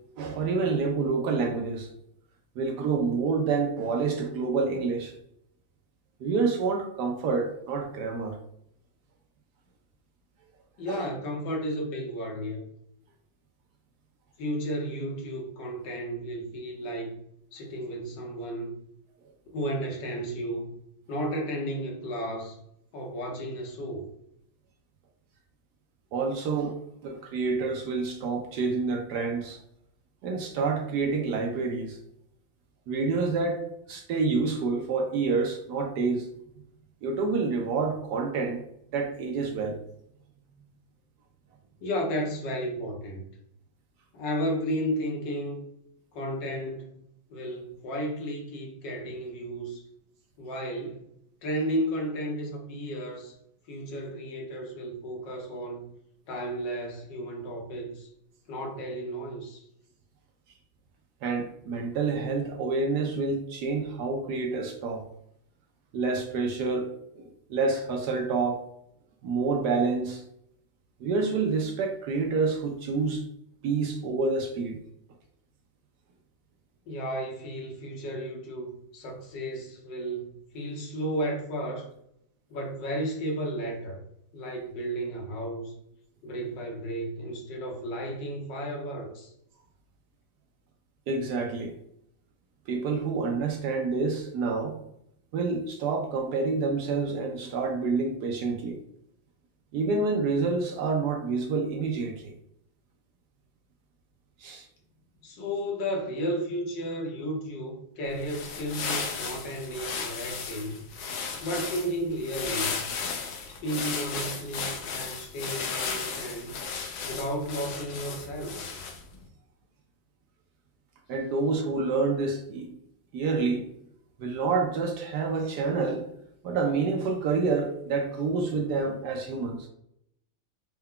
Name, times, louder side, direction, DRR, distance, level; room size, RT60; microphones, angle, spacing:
voice 1, 0.2-1.9 2.6-5.1 6.2-8.4 10.9-11.1 26.1-26.8 27.0-29.6 30.2-32.0 32.9-33.6 33.9-36.3 37.0-38.6 38.9-39.8 61.2-65.0 65.9-66.9 67.2-68.6 69.2-70.2 71.0-73.2 73.6-74.8 91.1-91.7 92.7-94.8 95.3-98.8 99.7-102.3 104.4-104.7 121.1-122.7 123.1-123.7 124.2-126.0 126.4-129.7, right 4 dB, 75° right, 3 dB, 1.0 m, -28 dB
voice 2, 10.8-12.6 14.4-17.2 17.5-18.8 19.5-20.7 21.1-22.6 22.9-24.1 41.8-43.2 44.1-45.6 46.1-47.0 47.3-49.8 50.4-51.0 51.4-53.3 53.7-55.8 56.3-58.1 58.5-59.7 76.9-81.9 82.5-84.0 84.3-85.7 86.2-89.3 105.2-110.8 111.4-112.9 113.5-116.5 117.0-118.5, equal, 65° left, 0 dB, 1.5 m, -33 dB
sound 1, 108.1-119.2, left 5 dB, 85° left, 1.5 m, -35 dB
4.4 x 2.2 x 3.5 m, 0.74 s
omnidirectional pair, 2.2 m